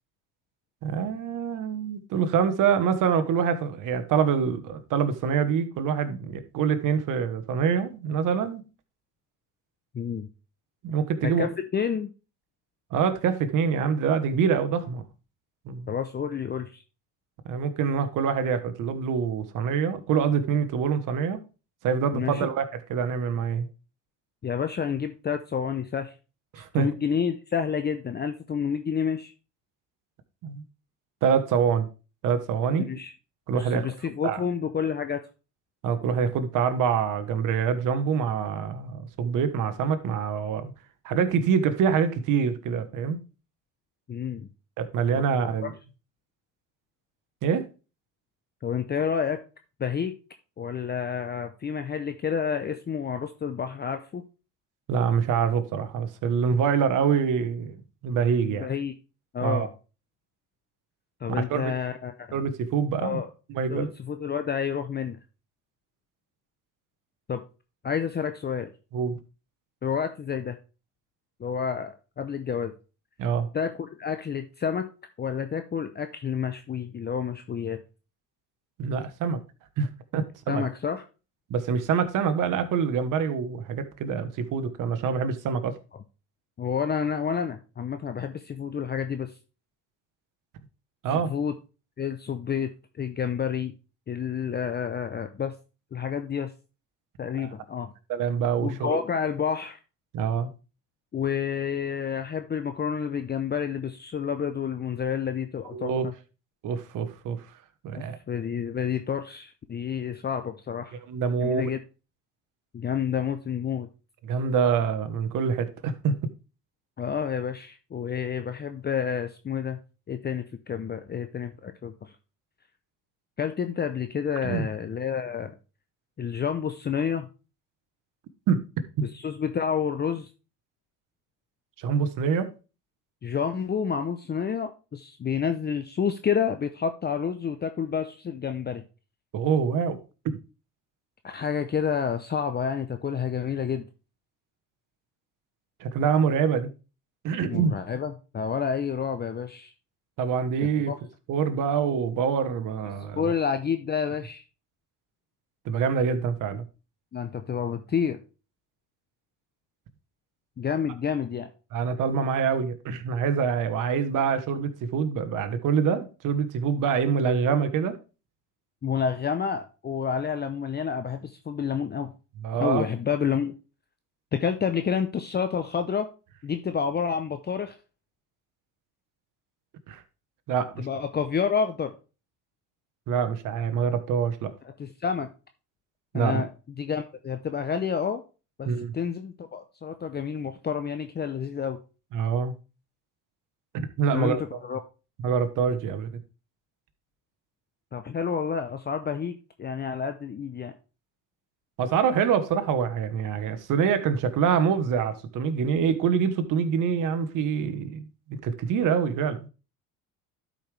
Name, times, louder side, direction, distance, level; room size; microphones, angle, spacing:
voice 1, 0.8-8.6 10.8-11.5 12.9-15.0 15.7-15.9 17.4-21.4 21.8-22.6 22.9-23.7 26.5-26.9 30.4-30.6 31.2-31.9 32.2-32.9 33.5-33.9 34.2-34.4 35.8-40.7 41.0-43.2 44.8-45.7 47.4-47.7 54.9-57.8 58.0-58.7 59.4-59.7 61.4-61.7 62.3-63.2 63.5-63.9 68.9-69.2 73.2-73.5 78.8-79.4 79.8-80.7 81.5-85.8 91.0-91.3 97.4-97.5 98.1-99.0 100.1-100.5 105.7-106.1 106.6-107.4 107.8-108.2 111.1-111.7 114.2-116.2 124.4-124.7 128.5-128.6 129.0-129.1 131.8-132.5 139.3-140.4 145.8-146.7 147.2-147.7 150.2-150.9 151.3-153.2 155.6-156.6 161.7-168.0 172.4-172.8 179.9-180.0 180.5-180.9 183.1-184.5 186.1-186.4 188.6-188.9 192.1-192.5 193.7-194.4 195.2-196.2 201.8-209.5, right 7 dB, 55° right, 1.3 m, -25 dB
voice 2, 9.9-10.3 11.2-12.1 15.9-16.8 22.1-22.5 24.4-26.1 26.8-29.3 32.9-33.1 33.5-35.2 44.1-44.5 45.6-45.7 48.6-49.4 49.8-50.1 50.6-54.2 58.4-58.9 59.3-59.7 61.2-62.1 63.0-63.3 63.7-65.2 67.3-67.4 67.8-68.7 69.8-70.6 71.4-72.7 73.5-74.9 75.2-77.8 80.5-81.0 86.6-89.3 91.1-91.5 92.0-92.7 93.0-93.7 94.1-95.5 95.9-96.5 97.2-97.9 98.6-99.8 101.1-106.1 107.9-111.0 111.4-111.8 112.7-113.9 117.0-119.8 120.1-122.1 123.4-125.5 126.2-127.3 129.0-130.3 133.2-138.8 141.2-143.8 147.5-149.7 150.6-150.9 153.1-154.4 157.1-158.2 160.6-161.5 168.8-172.1 172.6-173.5 174.3-176.1 176.4-177.8 180.8-181.9 184.8-185.3 186.1-186.5 186.8-188.2 188.6-191.8 194.1-194.8 197.9-200.7, left 7 dB, 25° left, 0.7 m, -29 dB
12.0 x 5.2 x 3.3 m
hypercardioid pair, 80°, 38 cm